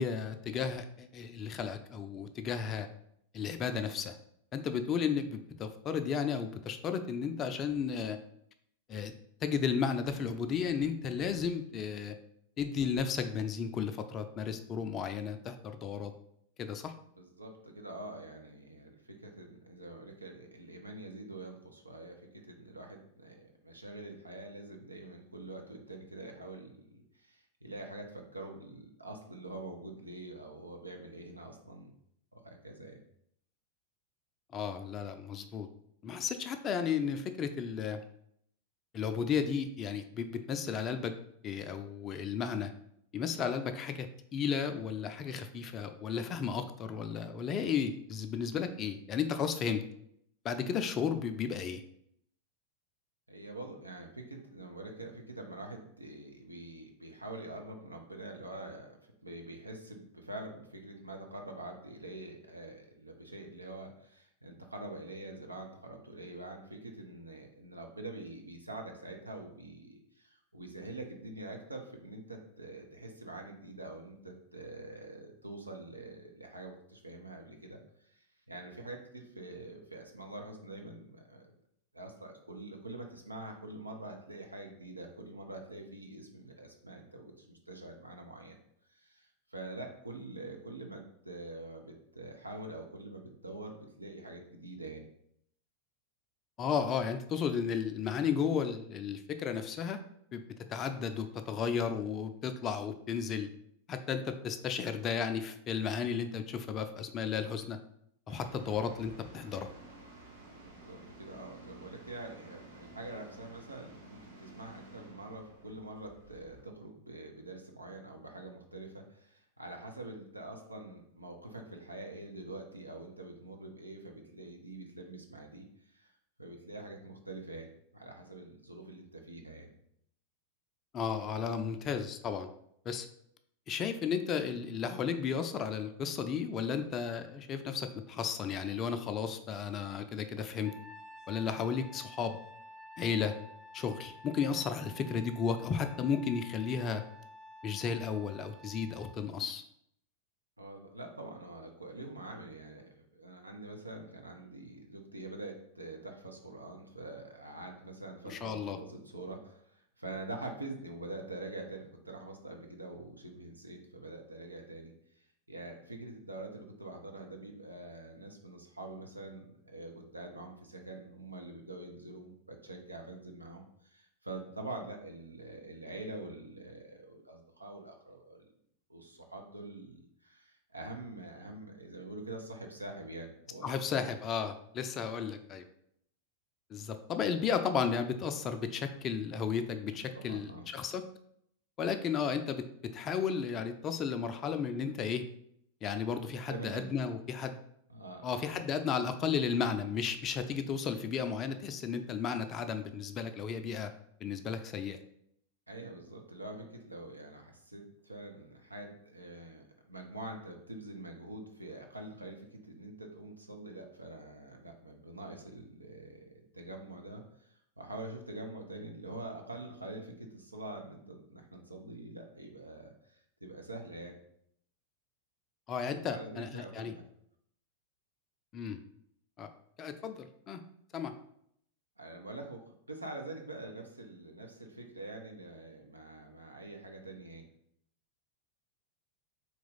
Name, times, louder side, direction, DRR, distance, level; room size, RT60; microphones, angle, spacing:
voice 1, 0.0-2.9 3.3-4.1 4.5-8.2 8.9-9.1 9.4-12.2 12.6-16.1 16.6-16.9 34.5-35.7 36.0-38.0 38.9-41.1 41.4-42.7 43.1-44.1 44.3-49.8 50.4-51.8 96.6-100.0 100.3-100.4 100.7-103.5 103.9-107.8 108.3-109.7 130.9-132.5 132.9-133.1 133.7-140.7 141.3-142.4 143.0-143.3 143.7-147.0 147.6-149.6 158.3-158.8 183.6-185.7 186.7-191.0 191.8-195.2 195.8-197.6 198.2-203.9 204.2-205.0 225.7-226.9 228.5-228.8 229.4-229.5 229.8-230.6 230.9-231.1, left 6 dB, 30° left, 8 dB, 0.4 m, -34 dB
voice 2, 17.2-31.9 32.3-33.0 53.3-81.5 81.9-88.6 88.9-95.1 110.6-126.1 126.4-129.7 150.6-178.5 178.9-183.8 189.9-190.7 196.5-196.8 197.9-198.6 205.7-224.1 226.1-227.0 232.0-237.4, right 2 dB, 85° right, 2 dB, 0.6 m, -45 dB
sound 1, 108.3-116.6, right 2 dB, 65° right, 1.2 m, -53 dB
Trumpet, 140.6-149.2, left 1 dB, 15° right, 0.6 m, -52 dB
4.0 x 3.0 x 3.9 m, 0.70 s
figure-of-eight pair, 90°, 0 cm